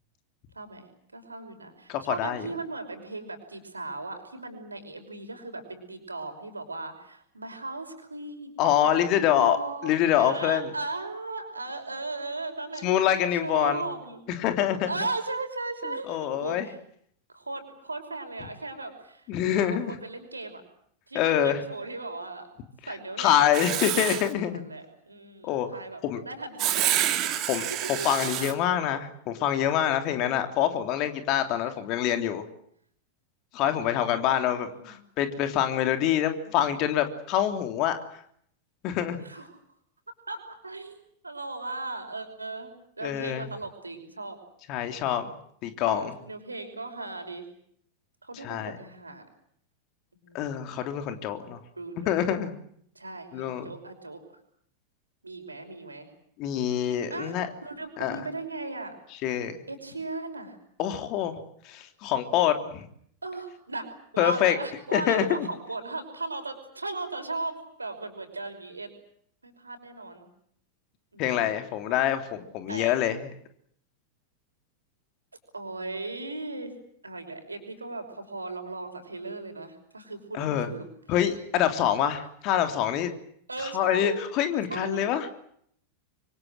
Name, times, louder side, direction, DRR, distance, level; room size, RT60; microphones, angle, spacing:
voice 1, 0.5-0.9 1.1-12.9 13.4-14.3 14.9-16.8 17.3-19.3 19.7-20.6 21.1-22.5 22.9-24.0 24.5-26.9 27.4-28.7 30.1-30.4 31.6-31.7 33.6-35.0 36.4-36.7 39.2-39.5 40.3-41.0 41.2-42.7 43.0-44.4 45.8-47.4 48.2-49.2 50.1-50.5 51.7-52.5 53.0-54.4 55.2-56.1 57.1-57.3 57.6-58.9 59.7-60.6 63.2-68.9 69.4-70.3 71.1-71.4 72.7-73.0 75.5-76.7 77.0-80.9 81.2-81.3 83.5-84.2 84.7-85.1, right 3 dB, 80° right, 7 dB, 5.5 m, -37 dB
voice 2, 1.9-2.5 8.6-9.6 9.8-10.7 12.8-13.8 14.4-14.9 16.1-16.7 19.3-19.9 21.1-21.6 23.2-24.7 25.4-25.7 26.0-26.2 27.5-27.7 28.0-32.4 33.5-38.0 38.8-39.2 43.0-43.5 44.7-46.1 48.4-48.8 50.3-51.6 52.0-52.5 53.3-53.7 56.4-57.5 58.0-58.2 59.2-59.6 60.8-61.3 61.6-62.8 64.2-64.6 64.9-65.5 71.2-73.3 80.3-80.7 81.1-83.1 83.6-85.3, left 10 dB, 40° left, 7 dB, 3.2 m, -26 dB
Writing, 23.5-24.3 26.6-28.5, right 12 dB, 35° right, 2.8 m, -28 dB
26.0 x 24.5 x 7.7 m, 0.68 s
figure-of-eight pair, 90°, 0 cm